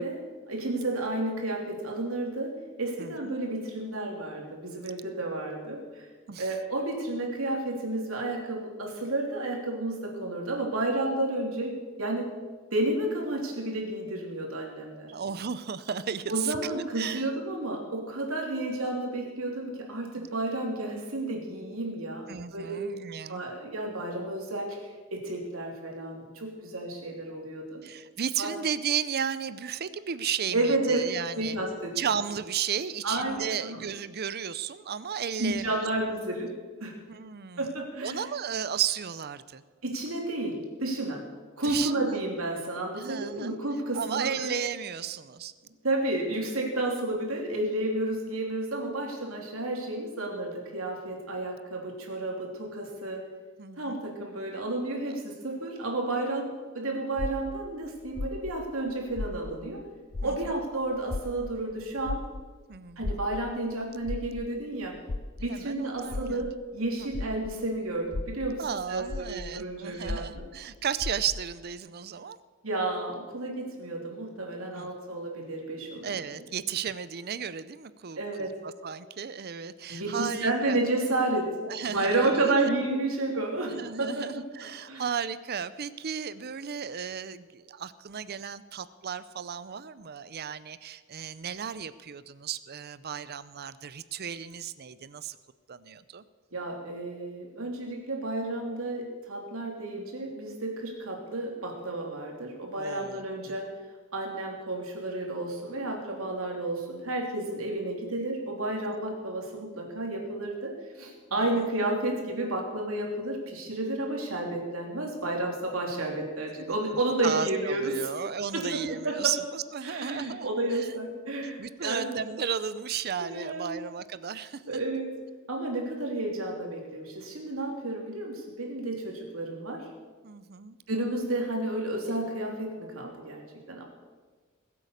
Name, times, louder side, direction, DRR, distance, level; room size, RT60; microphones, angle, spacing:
voice 1, 0.0-2.5 2.8-6.1 6.4-11.7 12.0-12.3 12.7-15.1 16.3-22.3 22.5-22.8 23.3-24.8 25.1-27.8 28.4-28.5 30.5-31.0 31.3-31.9 33.0-33.8 35.4-36.5 36.8-36.9 37.6-38.2 39.8-41.2 41.6-44.5 45.8-53.2 53.8-59.8 60.2-62.2 63.0-64.9 65.4-70.5 72.6-76.1 78.2-78.5 79.9-81.4 81.9-84.4 84.9-85.0 96.5-103.7 104.1-118.1 118.5-119.3 119.8-122.1 123.2-123.8 124.7-125.1 125.5-129.8 130.9-133.4 133.7-133.8, right 2 dB, 75° right, 0 dB, 3.3 m, -31 dB
voice 2, 3.0-3.3 6.3-6.5 15.1-16.6 17.0-17.3 20.2-20.3 22.3-23.4 27.8-31.6 32.0-35.8 37.1-37.7 38.0-39.6 41.6-42.2 43.0-43.6 43.9-45.5 46.9-47.0 53.6-54.0 55.1-55.2 60.2-60.5 62.7-63.1 65.5-66.5 67.0-67.1 68.6-72.4 74.7-74.9 76.0-80.8 81.6-82.8 83.7-95.4 95.7-96.2 102.7-103.6 111.3-111.7 117.2-120.9 121.4-124.6 130.2-130.8, right 7 dB, 50° right, 15 dB, 0.6 m, -34 dB
sound 1, 57.2-59.8 60.1-67.7 68.0-71.6, left 2 dB, 35° left, 0.5 m, -37 dB
20.5 x 8.5 x 6.7 m, 1.4 s
head